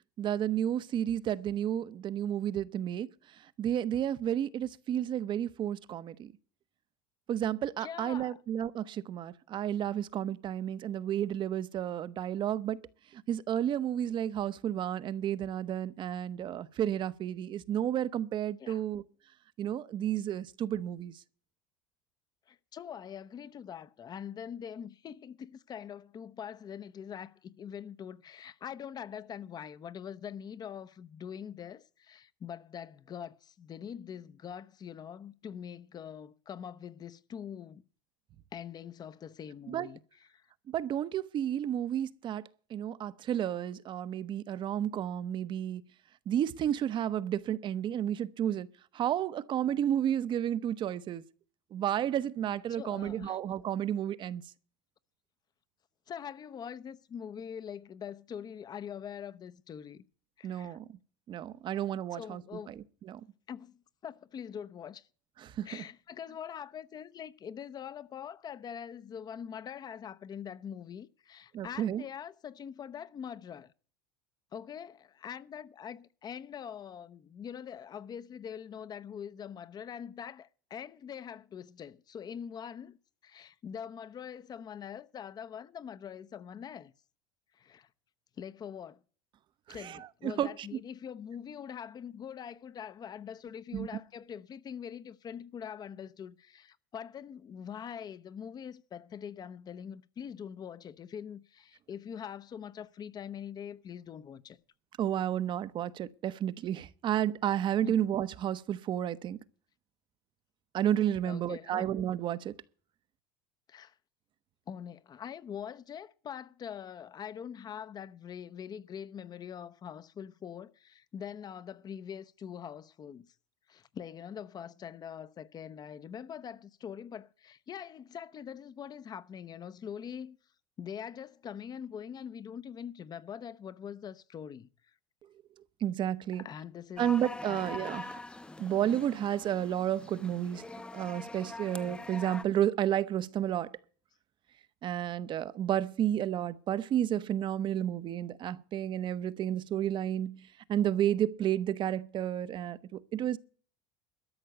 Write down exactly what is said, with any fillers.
the the new series that the new the new movie that they make, they they have very, it is feels like very forced comedy. For example, I, I Yeah, love, love Akshay Kumar. I love his comic timings and the way he delivers the dialogue. But his earlier movies like Houseful One and De Danadan and uh, Fir Hera Feri is nowhere compared yeah. to, you know, these uh, stupid movies. So I agree to that. And then they make this kind of two parts, then it is, I even don't, I don't understand why. What was the need of doing this? But that guts, they need this guts, you know, to make, uh, come up with these two endings of the same But movie. but don't you feel movies that, you know, are thrillers or maybe a rom-com, maybe these things should have a different ending and we should choose it. How a comedy movie is giving two choices? Why does it matter a So, comedy uh, how how comedy movie ends? so have you watched this movie? Like the story, are you aware of this story? No, no, I don't want to watch Houseful So, Wife. No. uh, please don't watch. Because what happens is like it is all about that there is one murder has happened in that movie, and Okay. they are searching for that murderer. Okay, and that at end, um, you know, they, obviously they will know that who is the murderer, and that end they have twisted. So in one, the murderer is someone else, the other one, the murderer is someone else. Like for what? Tell me, was that Okay. need? If your movie would have been good, I could have understood. If you would have kept everything very different, could have understood. But then why? The movie is pathetic. I'm telling you, please don't watch it. If in if you have so much of free time any day, please don't watch it. Oh, I would not watch it, definitely. I I haven't even watched Houseful four, I think. I don't really remember, but Okay. I would not watch it. Only I watched it, but uh, I don't have that very, very great memory of Houseful four than uh, the previous two Housefuls. Like, you know, the first and the second. I remember that story, but yeah, exactly. That is what is happening. You know, slowly they are just coming and going, and we don't even remember that what was the story. Exactly. And this is, And but uh, yeah, Bollywood has a lot of good movies. Uh, especially, uh, for example, Ru- I like Rustam a lot, and uh, Barfi a lot. Barfi is a phenomenal movie in the acting and everything, in the storyline and the way they played the character, and it wa- it was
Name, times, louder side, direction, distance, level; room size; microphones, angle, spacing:
voice 1, 0.2-3.1 3.4-6.3 7.3-12.8 13.1-19.0 19.6-21.2 39.7-39.9 40.7-42.4 42.7-45.8 46.3-48.7 48.9-51.2 51.7-54.4 60.4-60.8 61.3-62.4 62.7-63.2 65.4-65.8 71.5-72.0 89.7-90.8 93.7-93.9 105.0-109.4 110.7-112.6 135.8-136.4 137.0-138.2 138.6-140.6 140.9-143.7 144.8-153.4, right 10 dB, 45° right, 0.9 m, -31 dB
voice 2, 7.8-8.4 18.6-18.8 22.5-37.8 38.5-40.0 40.3-40.5 52.7-53.4 56.1-60.0 60.4-60.8 62.1-62.7 63.5-63.8 64.0-65.1 65.6-73.7 74.5-83.0 83.2-86.9 87.5-87.9 88.4-89.0 89.7-104.6 107.8-108.0 111.2-111.9 113.7-113.9 114.7-123.3 123.7-130.4 130.8-134.7 136.3-137.2 137.4-137.6, left 8 dB, 35° left, 0.8 m, -43 dB
sound 1, 137.0-142.4, left 2 dB, 10° left, 0.8 m, -43 dB
13.0 x 6.5 x 9.1 m
supercardioid pair, 90°, 11 cm